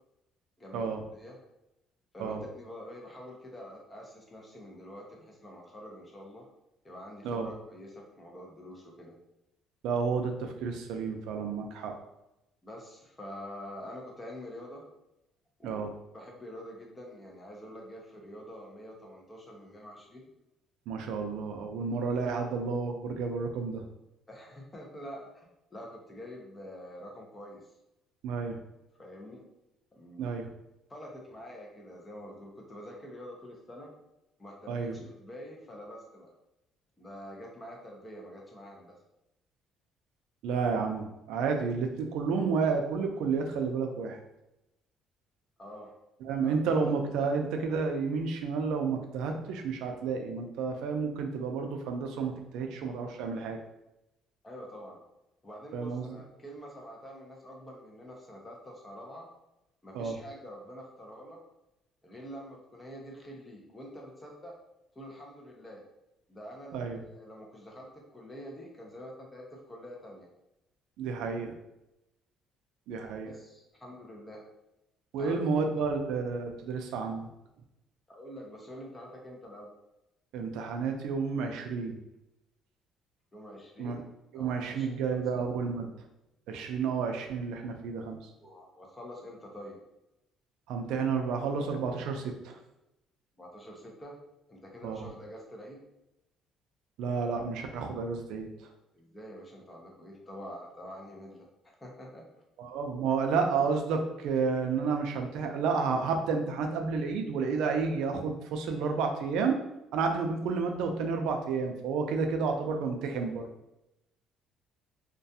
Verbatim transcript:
جامعة اه. عمومية. فاللي هو اه. تاني بقى ايه، بحاول كده أسس نفسي من دلوقتي بحيث لما أتخرج إن شاء الله يبقى عندي خبرة اه. كويسة في موضوع الدروس وكده. لا، هو ده التفكير السليم فعلا، معاك حق. بس فأنا كنت علمي رياضة اه. وبحب الرياضة جدا، يعني عايز أقول لك جايب في الرياضة مية وتمنتاشر من مية وعشرين. ما شاء الله، اول مرة الاقي حد الله اكبر جاب الرقم ده. لا لا، كنت جايب آه، رقم كويس. ايوه. فاهمني. م- ايوه. فلتت معايا كده زي ما بتقول، كنت بذاكر رياضة طول السنة ما اهتمتش ايوه. بالباقي فلبست بقى. ده جت معايا تربية ما جاتش معايا هندسة. لا يا عم، عادي، الاتنين كلهم واحد، كل الكليات خلي بالك واحد. اه. فاهم؟ لا انت لو ما اجتهد انت كده يمين شمال، لو ما اجتهدتش مش هتلاقي، ما انت فاهم، ممكن تبقى برضه في هندسة وما تجتهدش وما تعرفش تعمل حاجة. ايوه طبعا. وبعدين فاهم بص، انا قصدي؟ كلمة سمعتها من ناس اكبر مننا في سنة تالتة وسنة رابعة: مفيش اه. حاجة ربنا اختارها لك غير لما بتكون هي دي الخير ليك وانت بتصدق تقول الحمد لله. ده انا ايوه. اللي لو ما كنتش دخلت الكلية دي كان زمان مثلا تعبت في كلية تانية. دي حقيقة. دي حقيقة. بس الحمد لله. وايه فانا المواد بقى اللي بتدرسها عندك؟ اقول لك، بس قول لي امتحاناتك امتى الاول. امتحاناتي يوم عشرين. يوم يوم عشرين. يوم اه عشرين ماشي، الجاي ده خمسة. أول مادة. عشرين أو عشرين اللي احنا فيه ده خمسة. وهتخلص امتى طيب؟ همتحن أربعة، أخلص أربعتاشر ستة. اربعتاشر ستة. انت كده مش اه. واخد اجازة العيد؟ لا لا، مش هاخد أجازة عيد. ازاي يا باشا، انتوا عندكم ايه طبعا طبعا انهي ملة؟ اه، ما لا قصدك آه، ان انا مش همتحن، لا ه- هبدا امتحانات قبل العيد، والعيد هيجي ياخد فاصل الاربع ايام. انا عندي ما بين كل ماده والتانيه اربع ايام، فهو كده كده اعتبر بمتحن برضه.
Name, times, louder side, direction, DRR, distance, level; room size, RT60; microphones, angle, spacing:
voice 1, 0.6-1.4 2.1-6.5 6.8-9.1 12.6-14.9 15.6-15.9 16.1-20.3 24.3-27.7 29.0-29.4 29.9-30.3 30.9-33.9 34.4-36.3 37.0-39.0 45.6-45.9 46.4-46.5 46.8-47.3 54.4-55.0 55.4-59.3 59.8-61.4 62.0-64.5 64.9-65.8 66.3-70.3 73.3-74.4 75.2-75.8 78.1-79.7 83.3-84.0 84.3-85.0 85.3-85.4 88.4-89.8 93.4-94.2 94.5-95.8 98.9-102.4, equal, 15° left, -1 dB, 0.5 m, -46 dB
voice 2, 9.8-11.9 15.6-15.9 20.9-23.8 28.2-28.6 30.2-30.5 34.7-35.0 40.4-44.2 46.3-53.6 55.7-56.1 59.9-60.2 66.7-67.0 71.0-71.5 72.9-73.3 75.1-77.3 80.3-82.0 83.8-84.0 84.3-85.9 86.5-88.2 90.7-92.6 94.8-95.1 97.0-98.5 102.6-109.6 109.9-113.5, right 5 dB, 80° right, 4 dB, 0.3 m, -31 dB
2.3 x 2.2 x 2.7 m, 0.90 s
cardioid pair, 135°, 0 cm